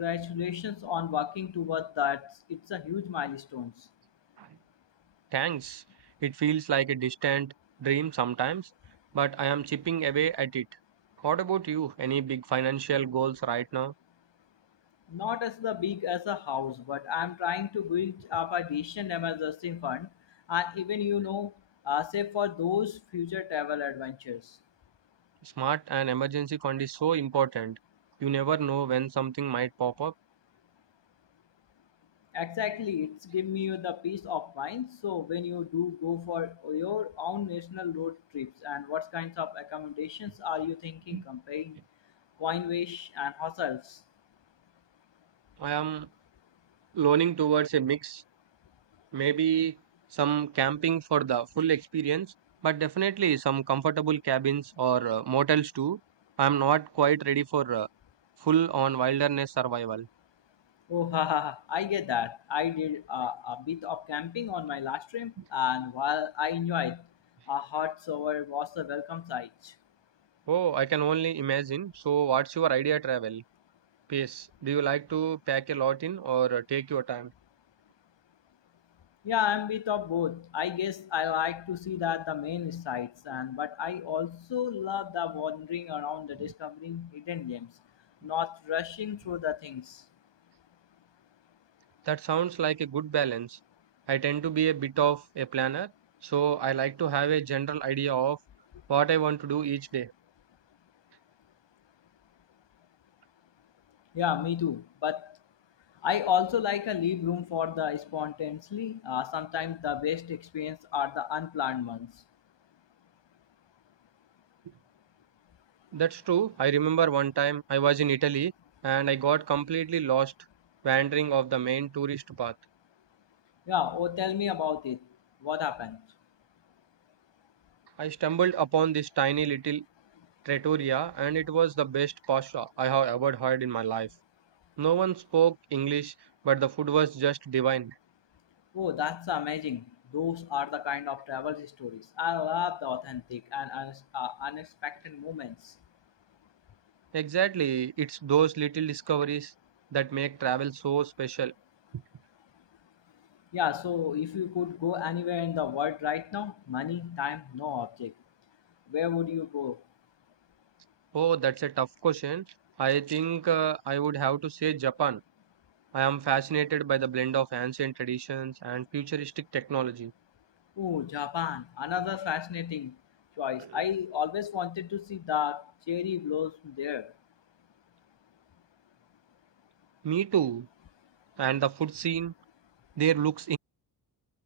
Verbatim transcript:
Congratulations on working toward that. It's a huge milestone. Thanks. It feels like a distant dream sometimes, but I am chipping away at it. What about you? Any big financial goals right now? Not as the big as a house, but I'm trying to build up a decent emergency fund and even you know, uh, save for those future travel adventures. Smart and emergency fund is so important. You never know when something might pop up. Exactly, it's give me the peace of mind. So when you do go for your own national road trips, and what kinds of accommodations are you thinking, comparing Coinwash and hotels? I am leaning towards a mix, maybe some camping for the full experience, but definitely some comfortable cabins or uh, motels too. I am not quite ready for uh, full on wilderness survival. Oh, ha, ha, ha. I get that. I did uh, a bit of camping on my last trip, and while I enjoyed, a hot shower was a welcome sight. Oh, I can only imagine. So, what's your idea travel pace? Do you like to pack a lot in or uh, take your time? Yeah, I'm bit of both. I guess I like to see that the main sites, and but I also love the wandering around, the discovering hidden gems, not rushing through the things. That sounds like a good balance. I tend to be a bit of a planner, so I like to have a general idea of what I want to do each day. Yeah, me too. But I also like a leave room for the spontaneously. Uh, sometimes the best experience are the unplanned ones. That's true. I remember one time I was in Italy and I got completely lost wandering off the main tourist path. Yeah, oh, tell me about it. What happened? I stumbled upon this tiny little trattoria and it was the best pasta I have ever had in my life. No one spoke English, but the food was just divine. Oh, that's amazing. Those are the kind of travel stories. I love the authentic and unex- uh, unexpected moments. Exactly, it's those little discoveries that make travel so special. Yeah, so if you could go anywhere in the world right now, money, time, no object, where would you go? Oh, that's a tough question. I think uh, I would have to say Japan. I am fascinated by the blend of ancient traditions and futuristic technology. Oh, Japan, another fascinating choice. I always wanted to see the cherry blossom there. Me too. And the food scene there looks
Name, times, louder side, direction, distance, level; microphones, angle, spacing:
voice 1, 0.0-3.7 15.1-20.1 20.5-21.5 21.9-24.4 32.3-41.8 42.4-44.0 60.9-67.0 67.5-69.7 79.2-87.7 88.2-90.0 104.1-105.4 106.0-112.1 123.7-125.0 125.4-126.0 138.7-139.8 140.1-145.5 153.5-158.1 158.9-159.8 170.8-172.9 173.4-177.1, left 9 dB, 80° left, 4.3 m, -31 dB
voice 2, 5.3-5.8 6.2-7.5 7.8-8.7 9.1-10.7 11.2-13.9 25.4-27.8 28.2-30.1 41.1-41.2 45.6-46.1 46.9-48.2 49.1-49.8 50.1-52.3 52.6-56.0 56.4-57.9 58.4-60.1 70.5-73.4 74.1-77.3 92.1-93.6 94.1-95.9 96.2-98.4 98.9-100.1 115.9-118.5 118.8-120.3 120.8-122.5 128.0-129.8 130.5-134.1 134.8-136.1 136.4-137.9 147.1-149.5 149.9-151.5 161.1-162.4 162.8-165.2 165.9-170.1 180.0-180.7 181.4-182.3 183.0-183.6, right 9 dB, 65° right, 2.0 m, -27 dB
wide cardioid pair, 155°, 43 cm